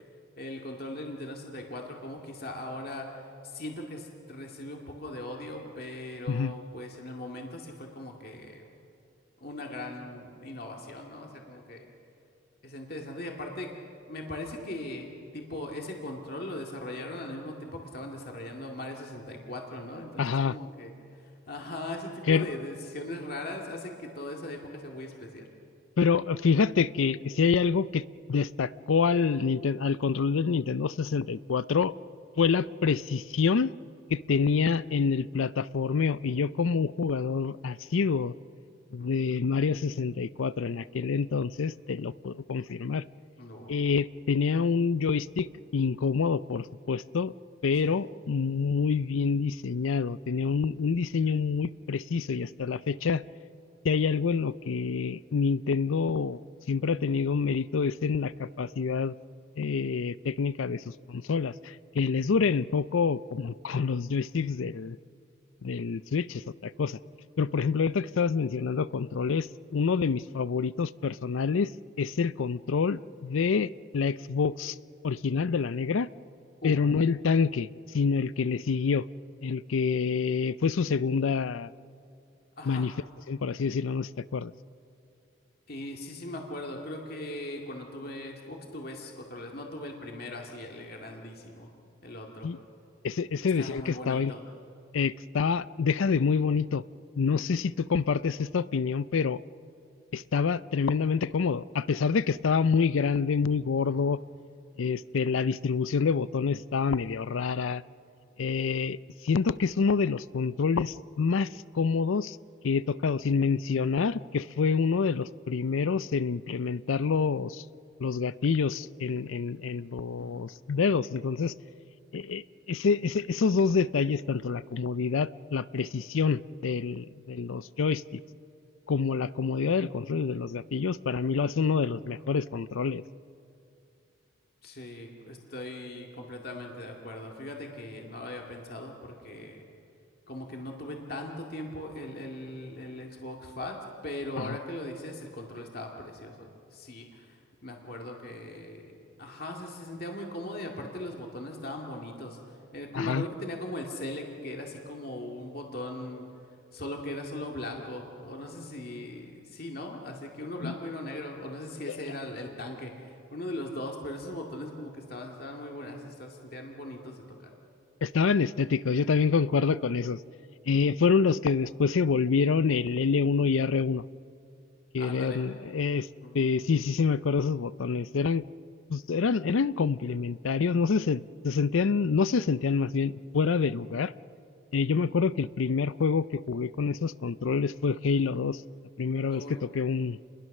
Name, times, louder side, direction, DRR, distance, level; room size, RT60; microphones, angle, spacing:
voice 1, 0.4-8.6 9.4-11.9 12.6-13.7 14.1-25.5 39.0-39.3 43.4-43.8 47.8-47.9 76.6-76.8 82.6-82.9 85.7-91.7 92.0-92.5 93.4-94.4 103.8-104.0 120.2-120.5 134.6-139.7 140.3-143.8 144.0-167.5 175.0-175.4 176.2-176.5 183.6-183.9 189.3-189.6, left 1 dB, 50° left, 1 dB, 2.2 m, -39 dB
voice 2, 20.2-20.6 22.3-22.5 26.0-31.9 32.4-33.7 34.1-38.3 38.9-43.0 43.7-47.3 47.6-53.2 53.8-56.4 56.7-59.1 59.6-65.0 65.6-67.0 67.4-71.7 72.0-74.8 75.0-76.1 76.6-77.7 77.9-79.1 79.4-81.7 82.6-82.9 83.3-84.5 92.4-92.6 93.0-94.3 94.9-96.8 97.2-99.4 100.1-104.2 104.8-107.8 108.4-109.0 109.2-112.4 112.6-117.6 118.0-121.5 122.1-128.2 128.9-133.0 144.4-144.6 152.9-153.2 160.6-160.7 161.9-162.0 168.0-170.2 170.7-174.0 174.9-176.1 176.3-178.5 178.9-184.1 184.7-188.6 189.0-190.2, left 5 dB, 80° left, 18 dB, 0.5 m, -27 dB
29.5 x 21.5 x 6.6 m, 2.6 s
head